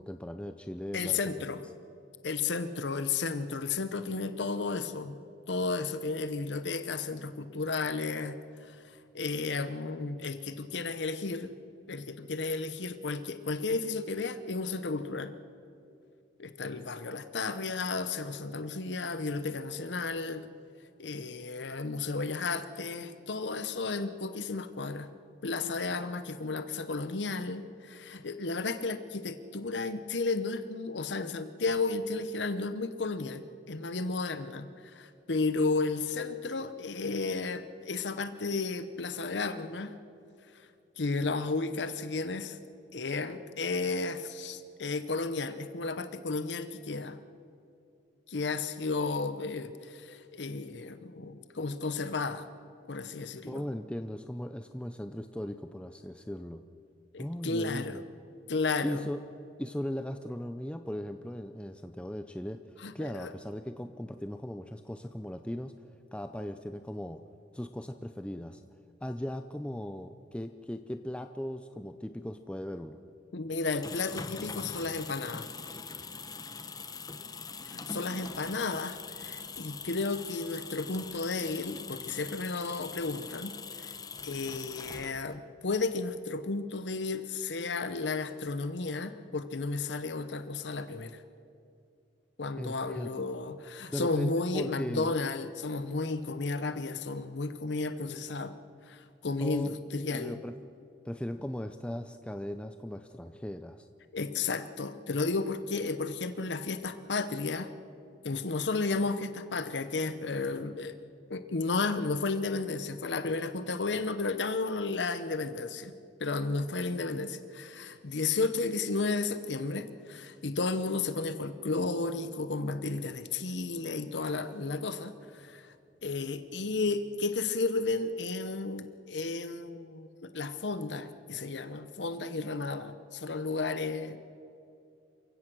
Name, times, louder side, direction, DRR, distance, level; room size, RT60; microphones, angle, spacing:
voice 1, 0.0-1.4 53.5-56.6 57.2-58.0 58.8-59.2 59.6-62.6 62.9-65.9 66.1-67.2 67.5-68.6 69.0-73.0 92.6-93.3 93.9-95.1 99.4-99.7 100.1-100.5 101.1-103.9, equal, 5° left, 8 dB, 0.5 m, -38 dB
voice 2, 0.9-1.6 2.2-5.2 5.5-11.5 11.9-15.3 16.4-20.5 21.0-25.1 25.4-39.9 41.0-42.6 42.9-47.2 48.3-52.5 52.9-53.7 57.1-58.0 58.5-59.1 62.8-63.3 73.3-75.5 77.7-83.9 84.2-91.2 92.4-98.6 98.8-100.4 104.1-107.7 108.2-111.0 111.3-115.9 116.2-125.7 126.0-134.2, left 3 dB, 80° left, 11 dB, 0.8 m, -33 dB
sound 1, 73.6-85.4, left 4 dB, 20° left, 0.9 m, -42 dB
28.0 x 16.0 x 6.2 m, 2.5 s
head